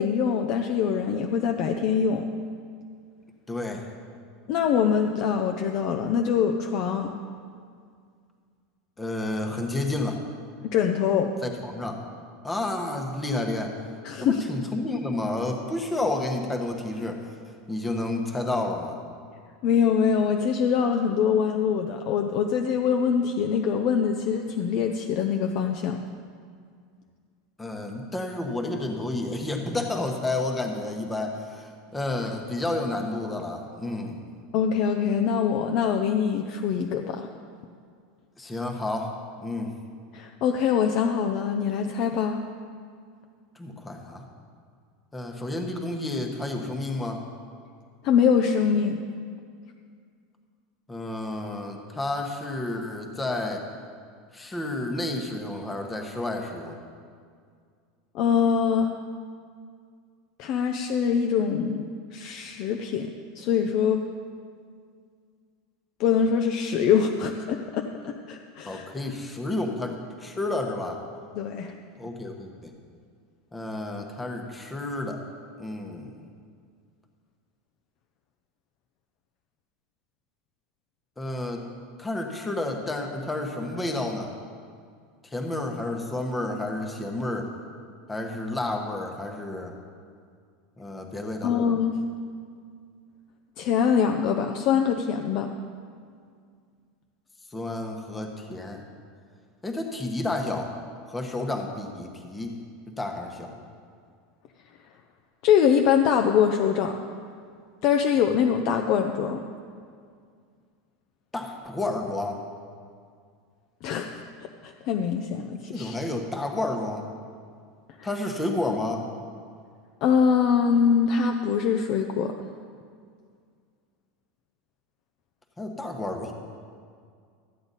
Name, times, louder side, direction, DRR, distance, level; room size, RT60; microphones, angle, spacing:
voice 1, 0.0-2.3 4.5-7.1 10.6-11.3 14.0-14.4 19.6-26.0 34.5-37.3 40.1-42.4 48.0-49.0 58.1-58.9 60.4-63.1 63.4-64.1 66.0-68.9 71.3-71.7 91.4-92.0 93.6-95.5 105.4-107.0 107.8-109.4 113.8-114.1 114.6-116.0 118.0-118.1 120.0-122.3, left 7 dB, 50° left, 4 dB, 0.6 m, -24 dB
voice 2, 3.5-3.9 9.0-10.2 11.4-12.0 12.4-13.8 14.2-17.3 17.7-19.0 27.6-34.2 38.4-39.7 43.5-44.2 45.1-47.2 50.9-53.6 54.3-56.8 68.7-71.0 72.0-72.7 73.5-75.2 75.6-76.2 81.2-81.6 82.0-84.3 85.2-87.5 88.1-89.7 90.8-91.5 97.5-98.8 99.6-100.7 101.1-102.6 102.9-103.5 111.3-112.4 115.7-117.1 118.0-119.1 125.6-126.3, left 2 dB, 10° left, 2 dB, 1.0 m, -30 dB
13.0 x 8.7 x 4.1 m, 2.1 s
supercardioid pair, 150°, 0 cm